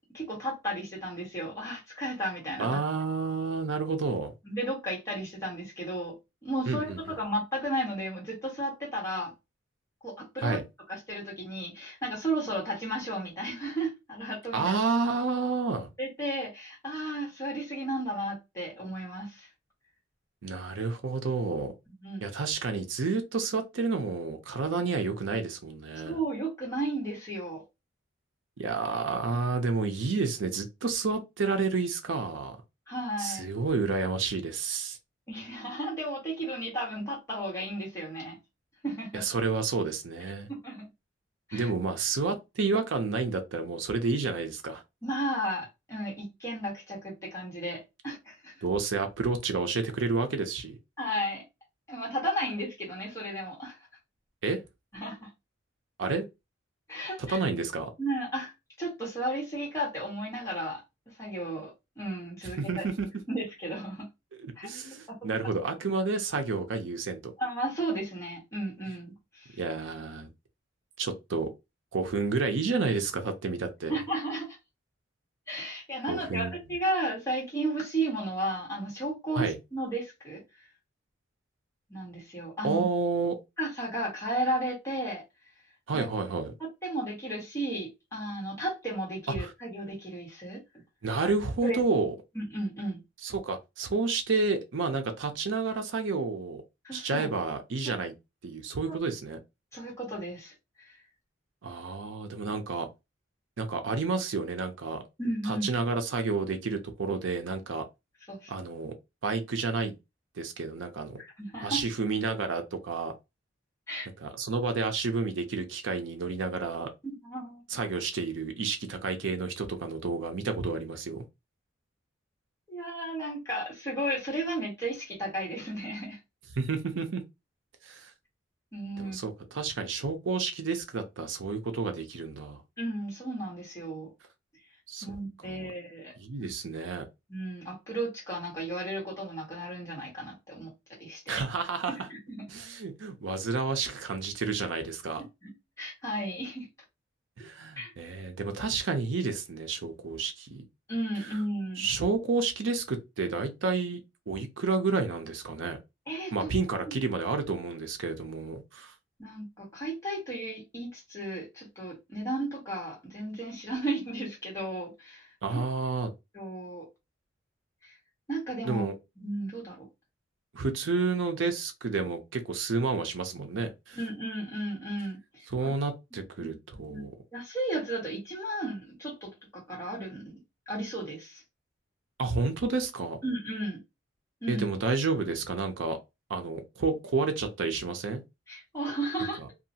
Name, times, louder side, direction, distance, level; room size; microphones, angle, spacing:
voice 1, 0.1-2.7 4.4-6.2 6.4-9.3 10.0-10.6 10.9-14.6 16.0-19.5 22.0-22.3 26.1-27.6 32.9-33.5 35.3-38.4 38.8-39.2 40.5-40.9 41.5-41.7 45.0-48.6 51.0-51.4 51.9-53.8 54.9-55.3 56.9-57.4 58.0-58.5 58.8-62.9 63.3-64.1 64.6-64.7 65.1-65.3 67.4-69.6 73.9-74.6 75.5-80.4 81.9-82.8 83.6-85.2 85.9-86.1 86.8-90.6 91.2-91.3 91.6-91.8 92.3-93.0 96.8-97.3 98.9-99.0 99.7-101.0 105.2-105.7 108.3-108.5 111.2-111.8 113.9-114.1 117.0-117.6 122.7-126.2 128.7-129.2 132.8-134.1 135.0-136.1 136.4-136.5 137.3-140.7 141.0-141.4 141.9-142.4 145.4-146.7 147.8-147.9 150.9-151.8 156.1-156.5 156.9-157.0 159.2-165.3 166.3-166.9 167.8-167.9 168.3-168.9 169.2-169.9 174.0-175.7 176.4-176.5 176.9-177.0 177.3-180.3 180.7-181.4 183.2-183.8 184.4-184.6 188.5-189.4, right 1 dB, 15° left, 1.3 m, -34 dB
voice 2, 2.6-4.3 6.7-7.0 10.4-10.6 14.5-15.9 20.4-21.7 22.2-26.2 28.6-32.6 33.2-35.0 39.1-40.5 41.5-44.8 48.6-50.8 54.4-54.6 56.0-56.2 57.3-57.9 62.6-63.1 64.4-67.3 69.6-70.3 71.0-71.5 71.9-73.9 76.1-76.5 79.3-79.6 82.6-83.3 85.9-86.5 89.4-89.5 91.0-92.2 93.2-96.6 96.9-98.1 98.4-99.4 101.6-102.9 103.6-105.0 105.4-107.8 108.5-108.9 109.2-110.0 110.4-111.2 111.6-113.1 114.2-116.9 117.7-121.2 126.5-127.2 127.8-128.1 129.0-132.6 134.9-135.1 135.4-135.7 136.2-137.1 141.3-142.1 142.5-145.3 147.4-150.7 151.1-151.4 151.8-154.0 154.3-155.8 156.3-158.9 165.4-166.1 168.6-168.9 170.5-174.0 175.5-177.1 182.2-183.2 184.5-186.0 186.3-188.2 189.4-189.5, right 4 dB, 70° right, 0.5 m, -30 dB
2.7 x 2.4 x 2.7 m
head